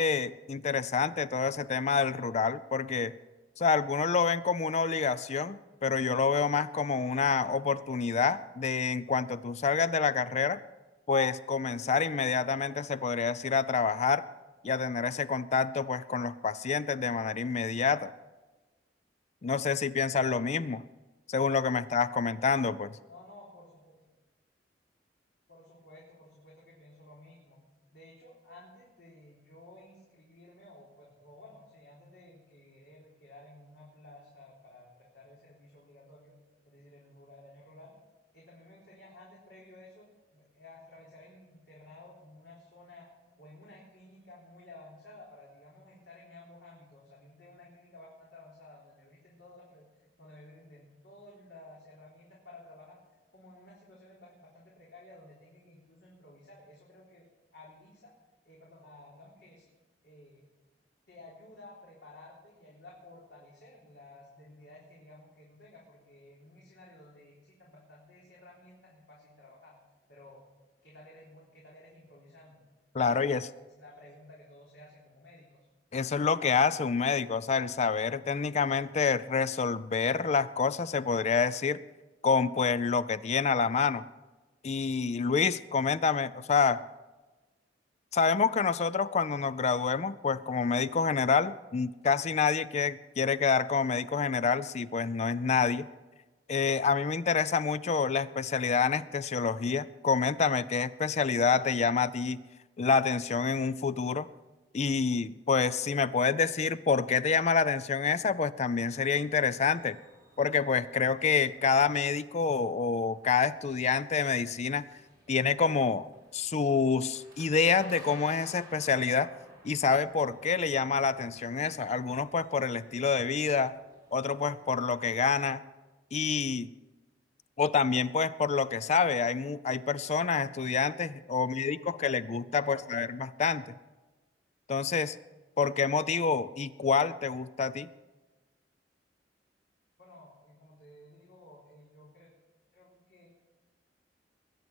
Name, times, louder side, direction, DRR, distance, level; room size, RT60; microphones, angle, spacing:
voice 1, 0.0-3.1 3.6-10.6 11.1-14.3 14.6-18.1 19.4-20.8 21.3-23.0 72.9-73.5 75.9-81.8 82.2-84.1 84.6-86.8 88.1-95.9 96.5-102.4 102.8-104.3 104.7-110.0 110.4-114.8 115.3-116.1 116.3-119.3 119.6-123.8 124.1-125.6 126.1-126.7 127.6-133.6 134.7-135.2 135.6-137.9, left 5 dB, 40° left, 16 dB, 0.4 m, -27 dB
voice 2, 23.1-24.1 25.5-27.6 27.9-36.3 36.7-37.9 38.3-43.0 43.4-53.0 53.3-57.3 57.5-58.1 58.5-59.7 60.0-60.4 61.1-69.8 70.1-70.4 70.8-72.6 73.0-75.7 131.4-133.0 140.0-142.3 142.7-143.3, left 2 dB, 80° left, -5 dB, 3.8 m, -54 dB
echos in a dome, 108.9-124.8, right 1 dB, 20° right, 6.5 m, -57 dB
21.0 x 9.5 x 6.2 m, 1.2 s
head